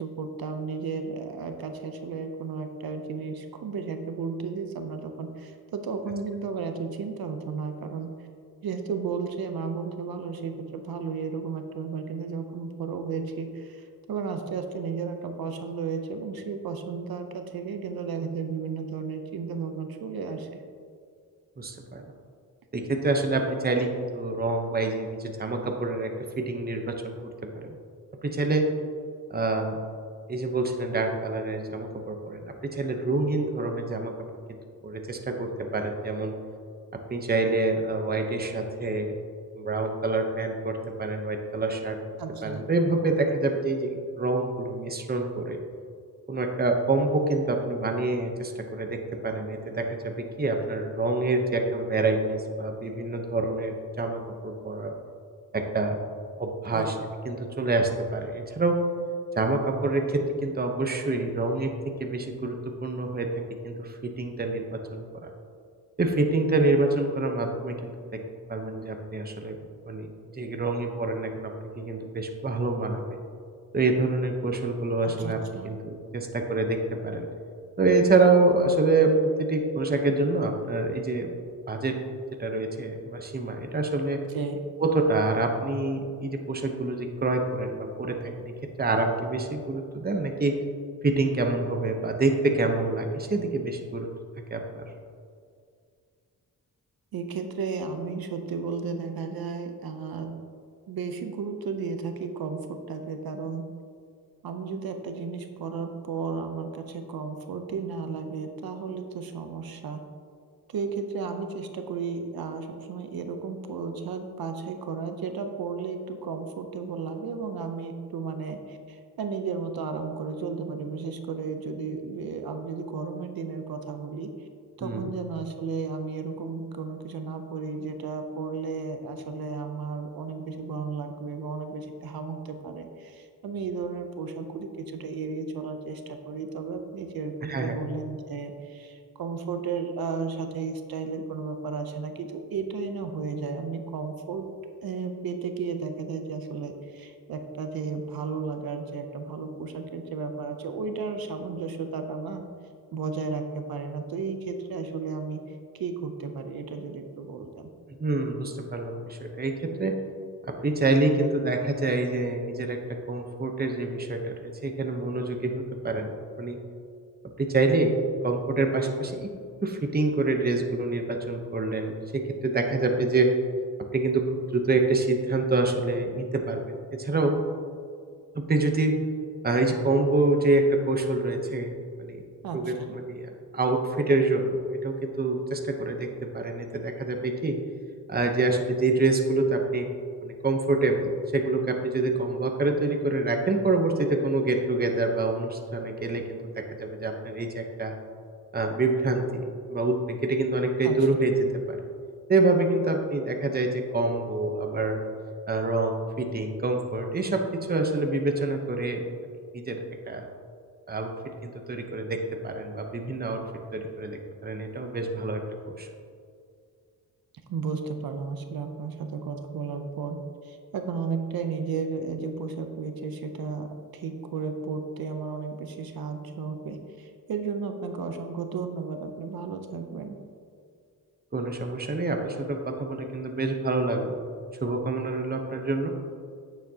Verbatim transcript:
করতাম। নিজের আ কাছে আসলে কোনো একটা জিনিস খুব বেশি একটা গুরুত্ব দিতাম না তখন। তো তখন আচ্ছা। কিন্তু আমার এত চিন্তা হতো না। কারণ যেহেতু বলছে, মা বলছে ভালো সেক্ষেত্রে ভালোই এরকম একটা ব্যাপার। কিন্তু যখন বড় হয়েছি তখন আস্তে, আস্তে নিজের একটা পছন্দ হয়েছে এবং সেই পছন্দটা থেকে কিন্তু দেখা যায় বিভিন্ন ধরনের চিন্তাভাবনা চলে আসে। বুঝতে পারলাম। এক্ষেত্রে আসলে আপনি চাইলে কিন্তু রং বা এই যে নিজের জামাকাপড়ের একটা ফিটিং নির্বাচন করতে পারেন। আপনি চাইলে আ এই যে বলছিলেন ডার্ক কালারের জামাকাপড় পরেন। আপনি চাইলে রঙিন ধরনের জামাকাপড় কিন্তু পরে চেষ্টা করতে পারেন। যেমন আপনি চাইলে আ হোয়াইট এর সাথে ব্রাউন কালার প্যান্ট পরতে পারেন, হোয়াইট কালার শার্ট পরতে আচ্ছা, পারেন। তো এভাবে দেখা যাবে যে এই যে রংগুলো মিশ্রণ করে কোনো একটা কম্বো কিন্তু আপনি বানিয়ে চেষ্টা করে দেখতে পারেন। এতে দেখা যাবে কি আপনার রঙের যে একটা ভ্যারাইটিস বা বিভিন্ন ধরনের জামাকাপড় পরার একটা অভ্যাস জি, এটা কিন্তু চলে আসতে পারে। এছাড়াও জামাকাপড়ের ক্ষেত্রে কিন্তু অবশ্যই রঙের থেকে বেশি গুরুত্বপূর্ণ হয়ে থাকে কিন্তু ফিটিংটা নির্বাচন করা। এই ফিটিংটা নির্বাচন করার মাধ্যমে কিন্তু দেখতে পারবেন যে আপনি আসলে মানে যে রঙই পড়েন না কেন আপনাকে কিন্তু বেশ ভালো মানাবে। তো এই ধরনের কৌশলগুলো আচ্ছা, আসলে আপনি আচ্ছা। কিন্তু চেষ্টা করে দেখতে পারেন। তো এছাড়াও আসলে প্রতিটি পোশাকের জন্য আপনার এই যে বাজেট যেটা রয়েছে বা সীমা এটা আসলে জি। কতটা? আর আপনি এই যে পোশাকগুলো যে ক্রয় করেন বা পরে থাকেন এক্ষেত্রে আরামকে বেশি গুরুত্ব দেন নাকি ফিটিং কেমন হবে বা দেখতে কেমন লাগে সেদিকে বেশি গুরুত্ব থাকে আপনার? এক্ষেত্রে আমি সত্যি বলতে দেখা যায় আ বেশি গুরুত্ব দিয়ে থাকি কমফোর্টটাকে। কারণ আমি যদি একটা জিনিস পড়ার পর আমার কাছে কমফোর্টই না লাগে তাহলে তো সমস্যা। তো এক্ষেত্রে আমি চেষ্টা করি আ সবসময় এরকম পোশাক বাছাই করা যেটা পড়লে একটু কমফোর্টেবল লাগে এবং আমি একটু মানে আ নিজের মতো আরাম করে চলতে পারি। বিশেষ করে যদি এ আমি যদি গরমের দিনের কথা বলি, হুম, তখন যেন আসলে আমি এরকম কোনো কিছু না পড়ি যেটা পড়লে আসলে আমার অনেক বেশি গরম লাগবে বা অনেক বেশি ঘাম উঠতে পারে। আমি এই ধরনের পোশাকগুলি কিছুটা এড়িয়ে চলার চেষ্টা করি। তবে আপনি যেরকমটি হ্যাঁ, বললেন যে কমফোর্ট এর আ সাথে স্টাইল এর কোনো ব্যাপার আছে নাকি? তো এটাই না হয়ে যায়। আমি কমফোর্ট এ পেতে গিয়ে দেখা যায় যে আসলে একটা যে ভালো লাগার যে একটা ভালো পোশাকের যে ব্যাপার আছে ওইটার সামঞ্জস্যতাটা না বজায় রাখতে পারি না। তো এই ক্ষেত্রে আসলে আমি কি করতে পারি? এটা যদি একটু বলতেন। হুম, বুঝতে পারলাম বিষয়টা। এই ক্ষেত্রে আপনি চাইলেই কিন্তু দেখা যায় যে নিজের একটা কমফোর্ট এর যে বিষয়টা রয়েছে এখানে মনোযোগী হতে পারেন। মানে আপনি চাইলে কমফোর্ট এর পাশাপাশি একটু ফিটিং করে ড্রেসগুলো নির্বাচন করলেন। সেক্ষেত্রে দেখা যাবে যে আপনি কিন্তু খুব দ্রুত একটা সিদ্ধান্ত আসলে নিতে পারবেন। এছাড়াও আপনি যদি আ এই যে কম্বো যে একটা কৌশল রয়েছে মানে প্রোগ্রাম আচ্ছা, মানে আউটফিট এর জন্য এটাও কিন্তু চেষ্টা করে দেখতে পারেন। এতে দেখা যাবে কি আ যে আসলে যে ড্রেসগুলোতে আপনি মানে কমফোর্টেবল সেগুলোকে আপনি যদি কম্বো আকারে তৈরি করে রাখেন, পরবর্তীতে কোনো গেট টুগেদার বা অনুষ্ঠানে গেলে কিন্তু দেখা যাবে যে আপনার এই যে একটা আ বিভ্রান্তি বা উদ্বেগ এটা কিন্তু অনেকটাই দূর আচ্ছা, হয়ে যেতে পারে। তো এভাবে কিন্তু আপনি দেখা যায় যে কম্বো আবার আ রং, ফিটিং, কমফোর্ট এই সবকিছু আসলে বিবেচনা করে মানে নিজের একটা আউটফিট কিন্তু তৈরি করে দেখতে পারেন বা বিভিন্ন আউটফিট তৈরি করে দেখতে পারেন। এটাও বেশ ভালো একটা কৌশল। বুঝতে পারলাম আসলে আপনার সাথে কথা বলার পর এখন অনেকটাই নিজের এ যে পোশাক রয়েছে সেটা ঠিক করে পড়তে আমার অনেক বেশি সাহায্য হবে। এর জন্য আপনাকে অসংখ্য ধন্যবাদ। আপনি ভালো থাকবেন। কোনো সমস্যা নেই। আপনার সাথে কথা বলে কিন্তু বেশ ভালো লাগলো। শুভকামনা রইলো আপনার জন্য।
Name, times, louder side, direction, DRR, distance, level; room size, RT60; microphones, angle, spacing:
voice 1, 0.0-8.1 8.6-20.6 42.2-42.7 56.7-56.9 75.0-75.7 84.3-84.6 97.1-100.3 100.9-103.7 104.4-110.0 110.7-124.3 124.8-152.4 152.9-157.7 182.4-182.9 200.8-201.2 217.5-223.7 223.9-230.2, right 5 dB, 75° right, 6 dB, 0.7 m, -34 dB
voice 2, 21.6-22.0 22.7-27.3 27.5-27.8 28.2-28.7 29.3-29.8 30.3-34.1 34.8-36.3 37.1-39.2 39.6-42.0 42.4-45.6 46.3-54.9 55.5-56.0 56.4-57.0 57.2-58.8 59.4-61.7 62.0-63.3 63.6-65.3 66.0-68.2 68.5-69.6 69.9-70.1 70.4-73.1 73.7-75.4 75.6-77.3 77.8-79.1 79.4-81.3 81.7-82.0 82.4-84.2 84.8-90.5 91.0-94.1 94.5-94.8 124.8-125.0 137.5-137.8 158.0-159.9 160.5-162.8 163.1-166.1 166.4-166.6 167.4-168.0 168.2-169.3 169.6-173.3 173.9-177.3 178.3-179.0 179.4-181.7 182.0-182.2 182.5-186.1 186.3-187.6 188.1-189.9 190.2-197.9 198.5-201.8 202.3-205.0 205.5-209.0 209.5-209.8 210.1-210.2 210.9-211.1 211.4-213.4 213.7-215.4 215.7-215.9 231.3-234.2 234.6-235.9, right 2 dB, 25° right, 4 dB, 0.8 m, -26 dB
9.0 x 7.0 x 2.8 m, 2.2 s
wide cardioid pair, 90°, 36 cm